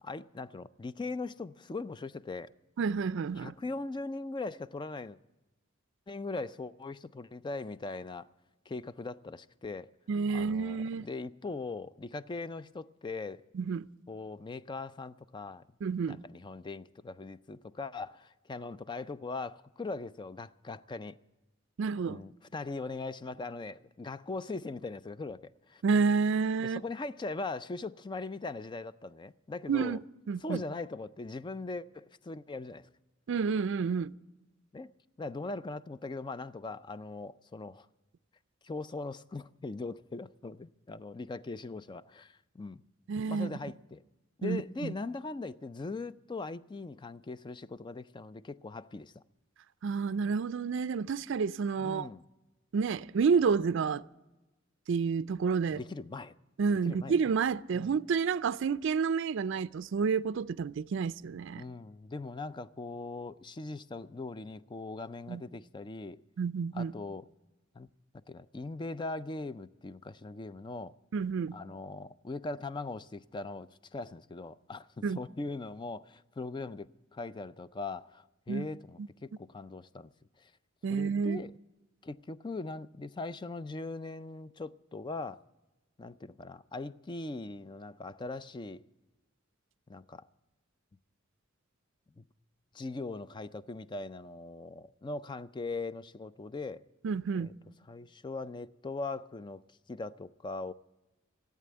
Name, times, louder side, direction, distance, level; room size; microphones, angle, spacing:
voice 1, 0.0-2.5 3.4-5.2 6.1-8.3 8.7-9.9 10.3-13.4 14.1-15.6 16.1-21.2 22.1-25.8 26.6-30.0 30.4-32.9 34.7-34.9 35.2-37.9 38.6-42.8 43.3-44.0 44.4-49.2 51.8-52.2 55.7-56.3 56.8-57.1 57.7-57.9 61.5-66.2 66.7-67.3 67.7-67.9 68.3-70.9 71.5-76.9 77.1-80.1 80.4-80.5 80.9-81.5 82.0-85.4 86.0-88.8 89.9-90.2 92.2-92.3 92.7-96.8 97.3-97.5 97.9-99.6 99.9-100.7, left 3 dB, 25° left, 0.4 m, -40 dB
voice 2, 2.8-3.6 10.1-11.1 13.5-13.9 15.8-16.2 21.8-22.2 25.8-26.8 29.7-30.0 30.3-30.6 33.3-34.1 43.1-43.6 44.4-44.9 49.8-52.1 52.7-54.0 54.9-55.8 56.6-61.6 65.3-65.4 66.4-66.9 71.1-71.6 75.0-75.2 78.5-78.7 80.8-81.4 97.0-97.5, right 5 dB, 65° right, 0.4 m, -29 dB
14.5 x 8.5 x 9.6 m
head